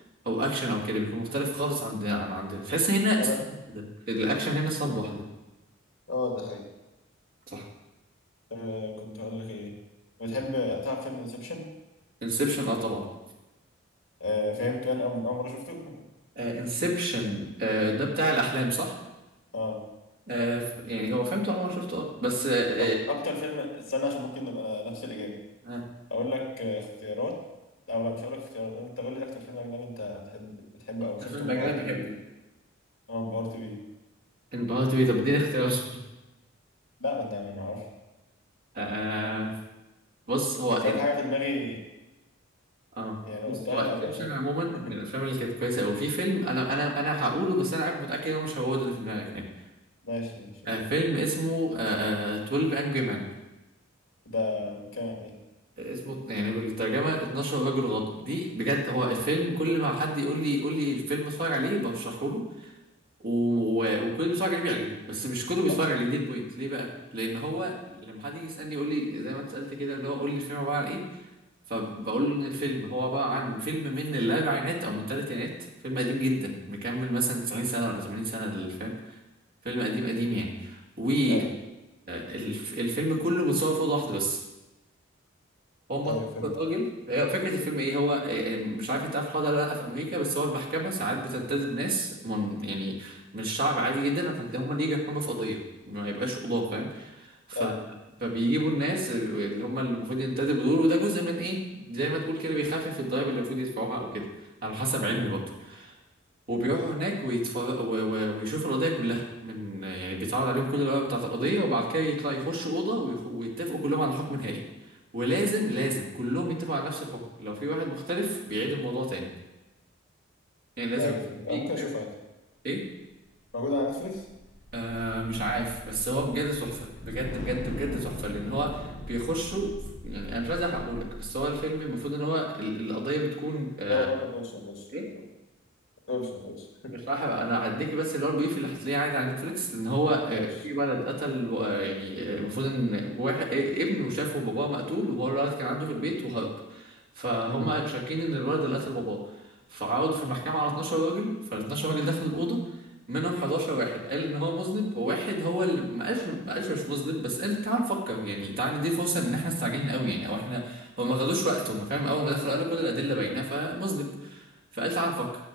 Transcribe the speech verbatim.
او اكشن او كده، بيكون مختلف خالص عن عن عندنا. تحس هنا اه الاكشن هنا اسطمبة واحدة. اه ده حقيقي. صح. آه كنت هقول لك ايه، بتحب تعرف فيلم انسبشن؟ انسبشن، اه طبعا. آه فاهم كان أول من أول مرة شفته؟ انسبشن ده بتاع الاحلام صح؟ اه. آه يعني هو فهمته اول ما شفته، اه بس آه طب أكتر فيلم، استنى عشان ممكن نبقى نفس الإجابة. آه. أقول لك آه، اختيارات، أو لا مش هقول لك اختيارات، أنت قول لي أكتر فيلم أجنبي أنت بتحب بتحبه أو شفته فيلم اجنبي انبهرت بيه. بحبه. اه انبهرت بيه. انبهرت بيه، طب اديني اختيارات. لا ما أنت يعني ما أعرفش. آه بص هو بس أول حاجة في دماغي اه يعني، بص هو قلتها انسبشن هتعرفها. عموما من الافلام اللي كانت كويسه قوي. في فيلم انا انا انا هقوله، بس انا عارف متاكد انه مش هو ده اللي في دماغك يعني. ماشي ماشي. آه فيلم اسمه آه اتناشر انجري مان. ده كان إيه؟ اسمه يعني بالترجمه اتناشر رجل غاضب. دي بجد هو الفيلم، كل ما حد يقول لي يقول لي الفيلم اتفرج عليه برشحه له، و- و- وكل بيتفرج عليه بيعجبه، بس مش كله بيتفرج عليه. دي البوينت ليه بقى؟ لان هو لما حد يجي يسالني يقول لي زي ما انت سالت كده، اللي هو قول لي الفيلم عباره عن ايه، فبقول له ان الفيلم هو عباره عن فيلم من الاربعينات او من الثلاثينات، فيلم قديم جدا مكمل مثلا تسعين سنه ولا ثمانين سنه للفيلم، فيلم قديم قديم يعني. اه والفيلم كله متصور في اوضه واحده بس. هو أيوه مطلق فهمت. راجل. هي فكره الفيلم ايه؟ هو آه، مش عارف انت عارف الحوار ده ولا لا، في امريكا بس هو المحكمه ساعات بتنتدب ناس من يعني من الشعب عادي جدا، هم اللي يجي يحكموا في قضيه، ما يبقاش قضاه، فاهم؟ ف... اه فبيجيبوا الناس اللي هم اللي المفروض ينتدبوا دول، وده جزء من ايه زي ما تقول كده، بيخفف الضرايب اللي المفروض يدفعوها او كده، على حسب علمي برضه. وبيروحوا هناك ويتفرجوا ويشوفوا القضيه كلها من يعني، بيتعرض عليهم كل الورق بتاعت القضيه، وبعد كده يطلع يخشوا اوضه ويخ- ويتفقوا كلهم على حكم نهائي. ولازم لازم كلهم يتفقوا على نفس الحكم، لو في واحد مختلف بيعيد الموضوع تاني. يعني لازم أيوه فهمت، أه ممكن في أشوفها دي. ايه. موجود على نتفليكس؟ آه مش عارف، بس هو بجد تحفة، بجد بجد بجد تحفة، لأن هو بيخشوا يعني. أنا مش عايز أحرقه لك، بس هو الفيلم المفروض إن هو ال- القضية بتكون لا لا آه ما تقولش ما تقولش إيه؟ ما تقولش ما تقولش. مش رايح أبقى أنا هديك بس اللي هو البريف اللي هتلاقيه عادي على نتفليكس، إن هو آه في ماشي. ولد قتل آه يعني آه، المفروض إن واحد آه، ابنه شافه باباه مقتول، وهو الولد كان عنده في البيت وهرب، فهم أمم. شاكين إن الولد اللي قتل باباه. فعرضوا في المحكمة على اتناشر راجل، فال اتناشر راجل دخلوا الأوضة، منهم حداشر واحد قال ان هو مذنب، وواحد هو اللي ما قالش ما قالش مش مذنب. بس انت تعال نفكر يعني، تعال ندي فرصه ان احنا استعجلنا قوي يعني، او احنا هو ما خدوش وقتهم، فاهم؟ اول ما دخلوا قالوا كل الادله باينه فمذنب، فقال تعال نفكر.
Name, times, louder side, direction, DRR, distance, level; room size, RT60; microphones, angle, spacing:
voice 1, 0.2-3.3 3.7-5.2 7.5-7.6 12.2-13.0 16.4-19.0 20.3-23.0 25.6-25.9 31.2-32.1 34.5-36.0 38.7-39.6 40.3-41.0 42.9-43.2 43.5-49.4 50.7-53.3 55.8-62.7 63.2-66.9 67.1-71.0 71.7-75.5 75.8-78.9 79.6-81.4 82.1-84.4 85.9-95.6 95.9-97.7 98.2-104.3 104.6-105.9 106.5-114.6 115.1-119.3 120.8-121.1 121.5-121.6 122.6-122.8 124.7-129.7 130.0-134.1 134.9-135.1 136.9-149.2 149.7-152.6 153.1-164.4 164.7-165.3, right 1 dB, 50° right, -2 dB, 2.1 m, -29 dB
voice 2, 6.1-6.7 8.5-9.7 10.2-11.6 14.2-15.9 19.5-19.8 22.8-25.4 26.1-27.4 27.9-32.0 33.1-33.8 37.0-37.9 40.8-41.9 43.3-44.3 44.7-44.8 50.0-50.8 54.3-55.4 81.3-81.5 86.0-86.5 97.5-97.8 106.5-106.7 121.0-122.1 123.5-124.2 133.9-134.9 135.1-135.2 136.1-136.9 140.3-140.5 147.5-147.7, left 2 dB, 85° left, 2 dB, 2.0 m, -32 dB
sound 1, 123.5-131.9, left 1 dB, 40° left, 0.9 m, -40 dB
7.6 x 6.6 x 7.5 m, 1.0 s
head